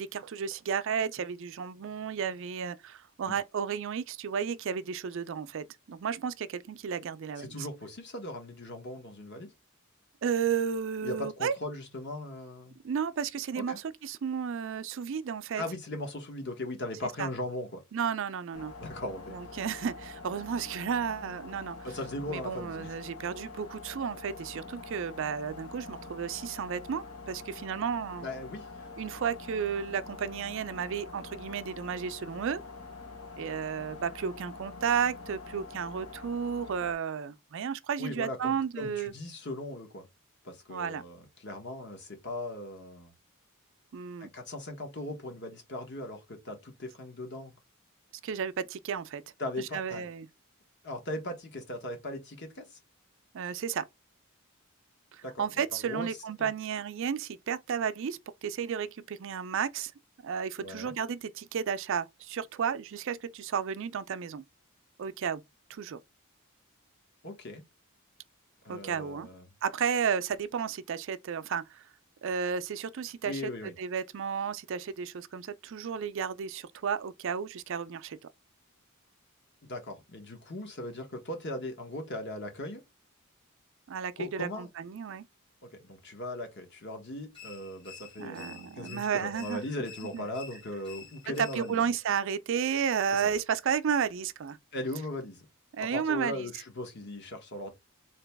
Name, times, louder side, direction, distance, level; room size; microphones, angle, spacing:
voice 1, 0.0-7.6 10.2-11.5 12.8-15.6 17.2-17.3 17.9-18.7 19.3-21.8 22.3-28.3 29.0-32.6 33.4-39.1 40.7-41.0 43.9-44.3 48.2-49.2 49.6-50.3 53.3-53.8 55.1-59.9 60.2-64.4 65.0-65.4 65.7-66.0 68.7-69.3 69.6-71.8 72.2-73.4 73.8-78.2 83.9-85.3 88.2-89.6 90.1-90.2 91.4-94.6 95.7-96.5, right 7 dB, 60° right, 0.4 m, -33 dB
voice 2, 7.4-9.5 11.0-12.8 13.6-13.8 15.6-17.8 18.8-19.3 21.8-23.0 28.2-28.9 38.0-40.1 40.4-43.1 44.2-47.5 49.4-50.1 50.8-52.8 55.2-56.1 56.4-56.5 60.6-60.9 67.2-67.6 68.6-69.5 73.2-73.7 79.6-82.8 84.2-84.7 85.6-91.8 93.2-93.3 94.7-95.5 95.8-97.7, left 1 dB, 50° left, 1.3 m, -38 dB
sound 1, 18.5-36.9, left 3 dB, 90° left, 1.4 m, -45 dB
sound 2, 87.3-92.0, left 7 dB, 25° left, 1.1 m, -50 dB
3.9 x 2.8 x 3.4 m
head